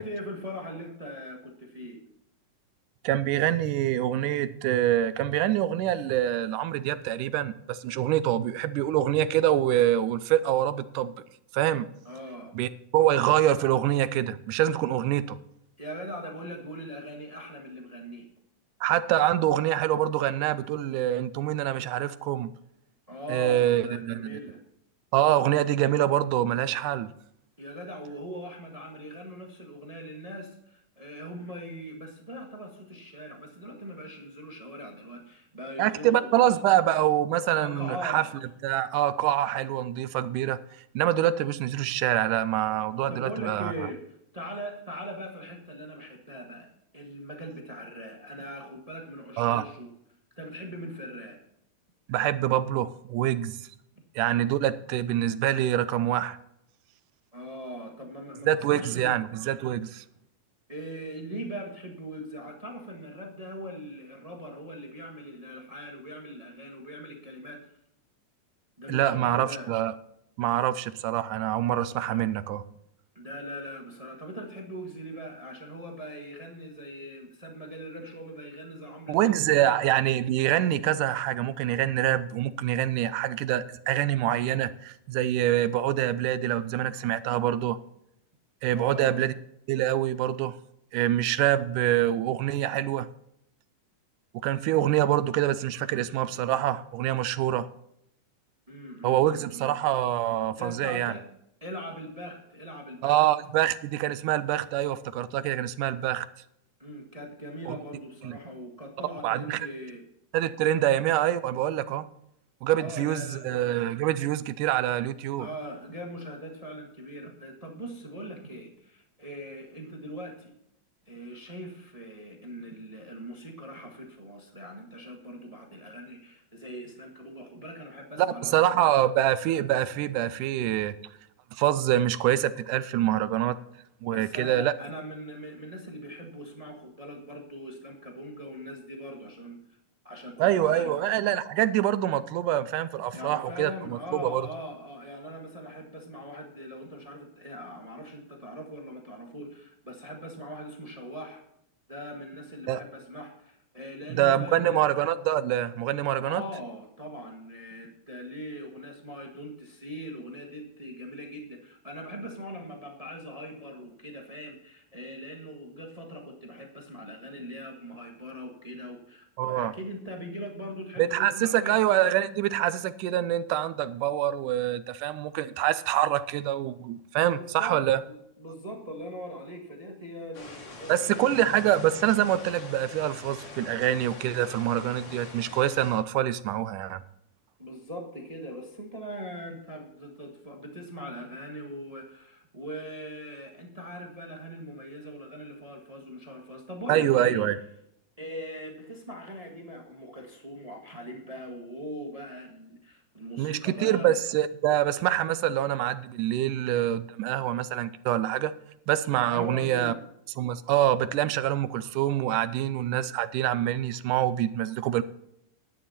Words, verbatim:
ايه في الفرح اللي انت كنت فيه؟ كان بيغني اغنيه آه، كان بيغني اغنيه ل- لعمرو دياب تقريبا، بس مش اغنيته، هو بيحب يقول اغنيه كده و- والفرقه وراه بتطبل، فاهم؟ اه. بي- هو يغير في الاغنيه كده، مش لازم تكون اغنيته. يا جدع، ده بقول لك بيقول الاغاني احلى من اللي مغنيه. حتى عنده اغنيه حلوه برضو غناها، بتقول آه، انتوا مين انا مش عارفكم. اه، اه. جميله. آه، اغنيه دي جميله برضو ملهاش حل. يا جدع، وهو واحمد عمرو يغنوا نفس الاغنيه للناس. آه، هم ي... بس ده يعتبر صوت الشارع، بس دلوقتي ما بقاش ينزلوا شوارع دلوقتي. بقى يطلبوا. اكتب خلاص بقى بقوا بقى مثلا قاعات. حفله بتاع اه قاعه حلوه نظيفه كبيره، انما دلوقتي مش ننزلوا الشارع، لا موضوع طب دلوقتي بقول لك بقى. ايه، تعالى تعالى بقى في الحته اللي انا بحبها بقى، المجال بتاع الراب. انا خد بالك من عشاق اه الشو. انت بتحب مين في الراب؟ بحب بابلو ويجز، يعني دولت بالنسبه لي رقم واحد. اه. طب ما ما بالذات بتسمعش؟ ويجز، يعني بالذات ويجز. إيه ليه بقى بتحب ويجز؟ تعرف ان الراب ده هو ال- الرابر هو اللي بيعمل الالحان وبيعمل الاغاني وبيعمل الكلمات. ده لا ما بيشرف اعرفش الراب. بقى، ما اعرفش بصراحه، انا اول مره اسمعها منك اهو. لا لا لا، بصراحه. طب انت بتحب ويجز ليه بقى؟ عشان هو بقى يغني زي ساب مجال الراب شويه بقى يغني زي عمرو دياب ويجز وكده، ولا ايه؟ يعني بيغني كذا حاجة، ممكن يغني راب وممكن يغني حاجة كده أغاني معينة، زي بعودة يا بلادي لو زمانك سمعتها برضه. آه، بعودة يا اه. بلادي تقيلة قوي برضه. آه، مش راب، آه، وأغنية حلوة. وكان في أغنية برضه كده بس مش فاكر اسمها بصراحة، أغنية مشهورة. هو ويجز امم بصراحة ده فظيع بتاعت يعني. العب البخت، العب البخت. اه البخت دي كان اسمها البخت، ايوه افتكرتها كده كان اسمها البخت. امم كانت جميله أغنية برضو جميلة. بصراحه، وكانت اه طالعه وبعدين ترند. خدت ترند اياميها، ايوه بقول لك اهو. وجابت اه فيوز، لا. آه، جابت فيوز كتير على اليوتيوب. اه، جاب مشاهدات فعلا كبيره. آه، طب بص بقول لك ايه. آه انت دلوقتي آه شايف آه ان ال- الموسيقى رايحه فين في مصر؟ يعني انت شايف برضو بعد الاغاني زي اسلام كابونجا. خد بالك انا بحب لا اسمع الاسمر. بصراحة بقى في بقى في بقى في ألفاظ مش كويسة بتتقال في المهرجانات بس وكده، لا. انا انا من من من الناس اللي بيحبوا يسمعوا، خد بالك برضو اسلام كابونجا والناس دي برضو، عشان عشان تبقى أيوه أيوه، عارف. آه، لا الحاجات دي برضو مطلوبة، فاهم؟ في يعني الأفراح وكده بتبقى فاهم. مطلوبة اه برضو. اه اه يعني انا مثلا احب اسمع واحد، لو انت مش عارف الت- يعني ما اعرفش انت تعرفه ولا ما تعرفوش، بس احب اسمع واحد اسمه شواح. ده من الناس اللي ده بحب اسمعها. آه لانه ده مغني فاهم. مهرجانات ده ولا إيه؟ مغني مهرجانات؟ اه طبعا. آه، انت ليه اغنيه اسمها اي دونت سي، الاغنيه دي جميله جدا. انا بحب اسمعه لما ببقى عايز هايبر وكده، فاهم؟ آه لانه جت فتره كنت بحب اسمع الاغاني اللي هي مهايبره وكده و... واكيد اه انت بيجي لك برضو تحب تسمع بتحسسك، حاجات. ايوه الاغاني دي بتحسسك كده ان انت عندك باور، وانت فاهم ممكن انت عايز تتحرك كده، وفاهم صح بالظبط. ولا إيه؟ بالظبط، الله ينور عليك. فديت هي الحته بس اللي كل بحب. حاجه، بس انا زي ما قلت لك بقى في الفاظ في الاغاني وكده في المهرجانات ديت مش كويسه ان اطفال يسمعوها يعني. بالظبط كده. بس انت بقى انت بتتف- بتسمع الاغاني و... وانت عارف بقى الاغاني المميزه والاغاني اللي فيها الفاظ ومش الفاظ. طب بقول لك ايوه ايه، ايوه ايوه. اه بتسمع اغاني قديمه، ام كلثوم وعبد الحليم بقى، وهو بقى ال- مش الموسيقى كتير بقى. بس ب- بسمعها مثلا لو انا معدي بالليل آه، قدام قهوه مثلا كده ولا حاجه، بتبقى بسمع حلوه اغنيه. دي. ثم اه بتلاقيهم شغالين ام كلثوم وقاعدين والناس قاعدين عمالين يسمعوا وبيتمزقوا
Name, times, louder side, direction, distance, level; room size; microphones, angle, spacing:
voice 1, 0.0-2.0 12.0-12.5 15.8-18.3 23.1-24.6 27.6-36.7 37.6-38.3 43.1-46.7 46.9-49.9 50.4-51.4 57.3-59.1 60.7-67.6 68.8-69.7 72.0-72.3 73.1-79.7 88.7-89.2 98.7-99.8 100.6-101.3 101.6-103.2 106.8-110.0 112.7-113.7 115.4-120.5 121.1-128.9 134.1-139.6 140.0-141.1 143.1-151.4 151.9-154.9 156.2-171.8 177.4-177.8 178.1-181.6 187.6-197.4 198.2-204.2 209.3-210.0, equal, 30° right, 0.6 m, -41 dB
voice 2, 3.0-11.1 11.5-11.9 12.5-15.4 18.8-22.5 23.3-24.4 25.1-27.1 35.8-38.2 38.6-40.6 41.0-43.7 49.4-49.6 52.1-53.6 54.2-56.4 58.5-60.0 68.9-69.9 70.4-72.6 79.1-87.8 88.6-89.3 89.7-90.6 90.9-93.1 94.4-97.7 99.0-101.1 103.0-106.3 107.7-107.8 108.2-108.4 109.2-109.7 110.3-112.1 112.6-115.5 128.2-131.0 131.5-133.6 134.0-134.7 140.4-144.5 152.7-152.8 154.1-156.4 169.4-169.7 171.0-178.0 180.9-187.0 196.9-197.6 203.4-208.5 208.9-209.9 210.4-215.0, right 13 dB, 90° right, 2.2 m, -25 dB
sound 1, 180.3-186.0, left 3 dB, 80° left, 4.1 m, -43 dB
11.0 x 10.0 x 4.3 m
omnidirectional pair, 3.6 m